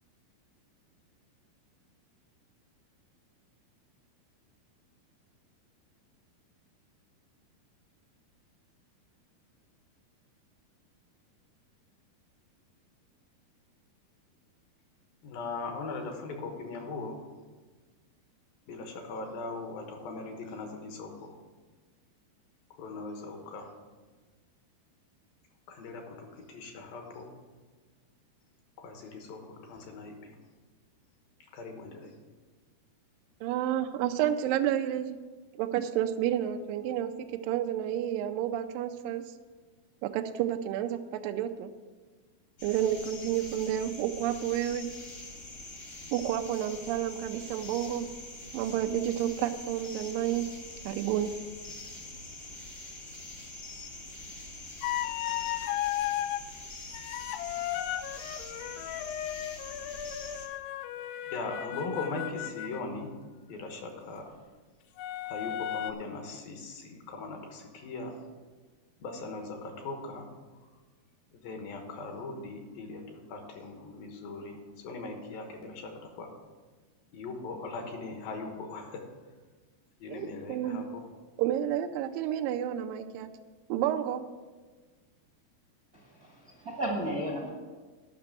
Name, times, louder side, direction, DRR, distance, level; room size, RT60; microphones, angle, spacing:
voice 1, 15.2-17.2 18.7-21.4 22.7-23.7 25.7-27.3 28.8-30.4 31.5-32.1 61.3-63.2 63.5-64.3 65.2-68.2 69.0-70.7 71.3-76.3 77.1-79.0 80.0-81.1, left 3 dB, 70° left, 4 dB, 2.8 m, -40 dB
voice 2, 33.4-35.2 35.6-39.2 40.0-41.7 42.6-44.9 46.1-48.1 48.5-50.5 50.8-51.3 80.1-80.8 81.4-83.3 83.7-84.2, right 11 dB, 85° right, 6 dB, 2.0 m, -30 dB
sound 1, 42.6-60.5, left 2 dB, 45° left, 1.3 m, -45 dB
sound 2, 54.8-56.4 56.9-62.8 65.0-65.9, left 12 dB, 90° left, 2.6 m, -35 dB
voice 3, 85.9-87.5, right 1 dB, 50° right, -3 dB, 1.0 m, -34 dB
11.0 x 6.0 x 7.4 m, 1.4 s
omnidirectional pair, 4.6 m